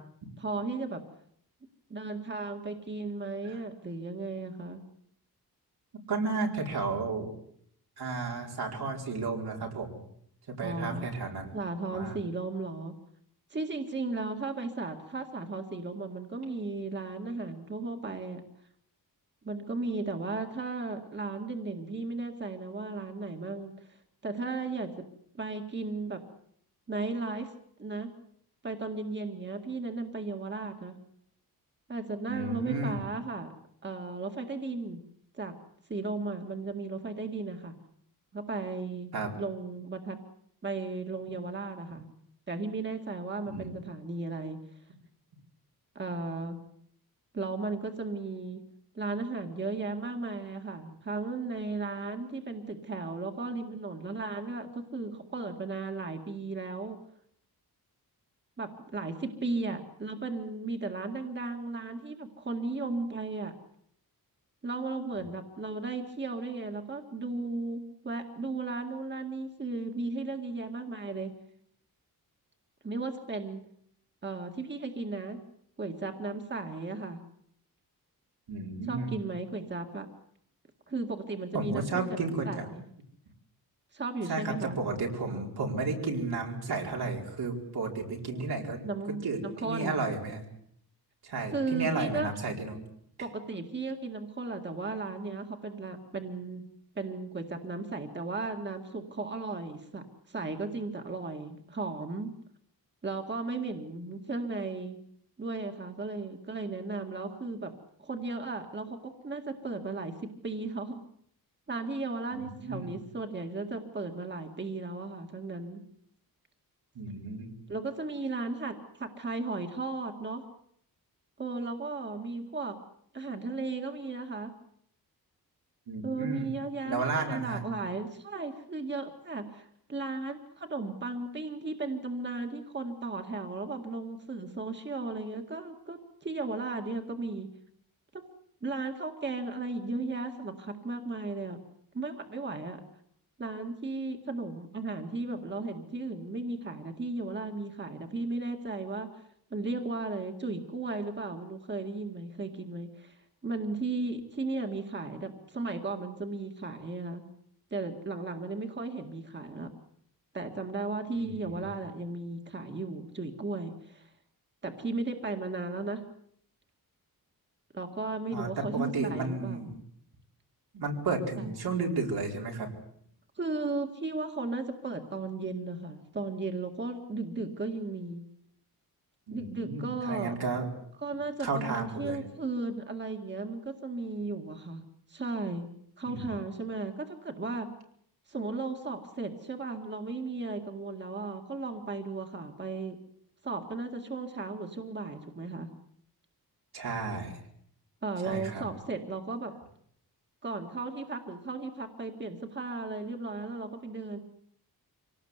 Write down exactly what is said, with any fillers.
พอที่จะแบบเดินทางไปกินไหมอะหรือยังไงอะคะก็น่าแถวแถวอ่าสาทรสีลมนะครับผมจะไปอ๋อทักแถวๆนั้นสาทรว่าสีลมเหรอที่จริงๆแล้วถ้าไปสาถ้าสาทรสีลมอะมันก็มีร้านอาหารทั่วๆไปอะมันก็มีแต่ว่าถ้าร้านเด่นๆพี่ไม่แน่ใจนะว่าร้านไหนมั่งแต่ถ้าอยากจะไปกินแบบไนท์ไลฟ์นะไปตอนเย็นๆอย่างเงี้ยพี่แนะนำไปเยาวราชนะ อาจจะอืนั่งรถไฟฟ้ามค่ะเอ่อรถไฟใต้ดินจากสีลมอ่ะมันจะมีรถไฟใต้ดินนะคะก็ไปลงครับบรรทัดไปลงเยาวราชอะค่ะแต่ที่ไม่แน่ใจว่ามันเป็นสถานีอะไรเอ่อแล้วมันก็จะมีร้านอาหารเยอะแยะมากมายเลยค่ะทั้งในร้านที่เป็นตึกแถวแล้วก็ริมถนนแล้วร้านอะก็คือเขาเปิดมานานหลายปีแล้ว แบบหลายสิบปีอ่ะแล้วมันมีแต่ร้านดังๆร้านที่แบบคนนิยมไปอ่ะเราเราเหมือนแบบเราได้เที่ยวได้ไงแล้วก็ดูแวะดูร้านนู้นร้านนี้คือมีให้เลือกเยอะแยะมากมายเลยไม่ว่าจะเป็นเอ่อที่พี่เคยกินนะก๋วยจั๊บน้ำใสอะค่ะอืชอบกินไหมมก๋วยจั๊บอะคือปกติมันจะผมมีน้ำข้นก็ชอบกับน้ำใสกินก๋วยจั๊บ ชอบอยู่ใช่ครับแต่ใช่ไหมคะปกติผมผมไม่ได้กินน้ำใสเท่าไหร่คือปกติไปกินที่ไหนก็น้ก็จืดำน้ำข้น ที่นี่อร่อยไหมใช่คือที่นี่อร่อยไหมพี่ก็น้ำใสที่นู้นปกติพี่ก็กินน้ำข้นแหละแต่ว่าร้านเนี้ยเขาเป็นละเป็นเป็นก๋วยจั๊บน้ำใสแต่ว่าน้ำซุปเขาอร่อยใสใสก็จริงแต่อร่อยหอมแล้วก็ไม่เหม็นเครื่องในด้วยอะค่ะก็เลยก็เลยแนะนำแล้วคือแบบคนเยอะอะแล้วเขาก็น่าจะเปิดมาหลายสิบปีเขาร้านที่เยาวราชนี่แถอืวนี้ส่มวนใหญ่ก็จะเปิดมาหลายปีแล้วอะค่ะทั้งนั้น อืมแล้วก็จะมีร้านผัดผัดไทยหอยทอดเนาะเออแล้วก็มีพวกอาหารทะเลก็มีนะคะอืเออมมีเยอะแยะเยาวมากมายราชนะฮะหลากหลายใช่คือเยอะมากร้านขนมปังปิ้งที่เป็นตำนานที่คนต่อแถวแล้วแบบลงสื่อโซเชียลอะไรเงี้ยก็ก็ที่เยาวราชเนี่ยก็มีแล้วร้านข้าวแกงอะไรอีกเยอะแยะสารพัดมากมายเลยอ่ะไม่หวัดไม่ไหวอ่ะร้านที่ขนมอาหารที่แบบเราเห็นที่อื่นไม่มีขายนะที่เยาวราชมีขายแต่พี่ไม่แน่ใจว่ามันเรียกว่าอะไรจุ๋ยกล้วยหรือเปล่าไม่รู้เคยได้ยินไหมเคยกินไหม มันที่ที่เนี่ยมีขายแบบสมัยก่อนมันจะมีขายนะคะแต่หลังๆมันไม่ค่อยเห็นมีขายแล้วแต่จำได้ว่าที่อืเยาวราชอะมยังมีขายอยู่จุ๋ยกล้วยแต่พี่ไม่ได้ไปมานานแล้วนะเราก็ไม่อ๋อรู้ว่าเขายังแต่ปกติมันขายหรือเปล่ามันเปิดถึงช่วงดึกๆเลยใช่ไหมครับคือพี่ว่าเขาน่าจะเปิดตอนเย็นนะคะตอนเย็นแล้วก็ดึกๆก็ยังมีอืดึกมๆก็ถ้าอย่างนั้นก็ก็น่าจะเข้าประมาณเที่ยงทางผมเลยคืนอะไรอย่างเงี้ยมันก็จะมีอยู่อะค่ะใช่เข้าอืทางใช่ไหมมก็ถ้าเกิดว่าสมมติเราสอบเสร็จใช่ป่ะเราไม่มีอะไรกังวลแล้วอ่ะก็ลองไปดูอะค่ะไปสอบก็น่าจะช่วงเช้าหรือช่วงบ่ายถูกไหมคะ ใช่เออเราใช่ครับสอบเสร็จเราก็แบบก่อนเข้าที่พักหรือเข้าที่พักไปเปลี่ยนเสื้อผ้าอะไรเรียบร้อยแล้วเราก็ไปเดิน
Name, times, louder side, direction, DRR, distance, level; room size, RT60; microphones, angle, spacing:
voice 1, 0.4-1.0 1.9-4.8 10.6-11.1 11.5-13.0 13.5-18.4 19.4-24.0 24.2-25.0 25.4-26.2 26.9-27.5 27.8-28.1 28.6-30.9 31.9-33.5 33.8-35.0 35.3-35.5 35.9-37.7 38.3-40.2 40.6-42.1 42.5-44.6 46.0-46.6 47.3-48.6 48.9-57.0 58.6-63.5 64.6-71.3 72.8-73.6 74.2-75.4 75.8-77.2 78.9-80.1 80.9-82.8 83.9-84.8 88.8-90.0 91.5-92.3 93.2-96.7 97.0-102.3 103.0-105.0 105.4-107.7 108.0-111.0 111.7-115.8 117.7-120.4 121.4-122.8 123.1-124.5 126.0-137.5 138.1-138.2 138.6-141.6 141.9-142.8 143.4-149.1 149.5-153.2 153.4-157.3 157.7-159.7 160.3-164.1 164.6-166.0 167.7-169.7 171.4-171.5 173.4-178.2 179.3-180.3 181.0-184.8 185.1-185.7 186.0-187.7 188.3-193.0 193.4-195.7 198.0-199.5 200.4-204.2, right 3 dB, 30° right, 4 dB, 2.0 m, -35 dB
voice 2, 6.1-7.3 8.0-9.9 10.5-11.5 11.9-12.2 32.3-33.0 39.1-39.3 43.5-43.7 78.5-79.1 81.5-82.7 84.3-88.9 89.2-90.4 91.2-92.8 112.3-112.9 116.9-117.5 125.9-126.5 126.8-127.6 161.2-161.7 168.3-169.7 170.7-172.7 179.3-180.7 181.4-182.2 186.1-186.3 196.7-197.4 198.2-198.6, right 3 dB, 80° right, 1 dB, 4.6 m, -33 dB
26.0 x 18.5 x 8.1 m, 0.67 s
wide cardioid pair, 160°, 38 cm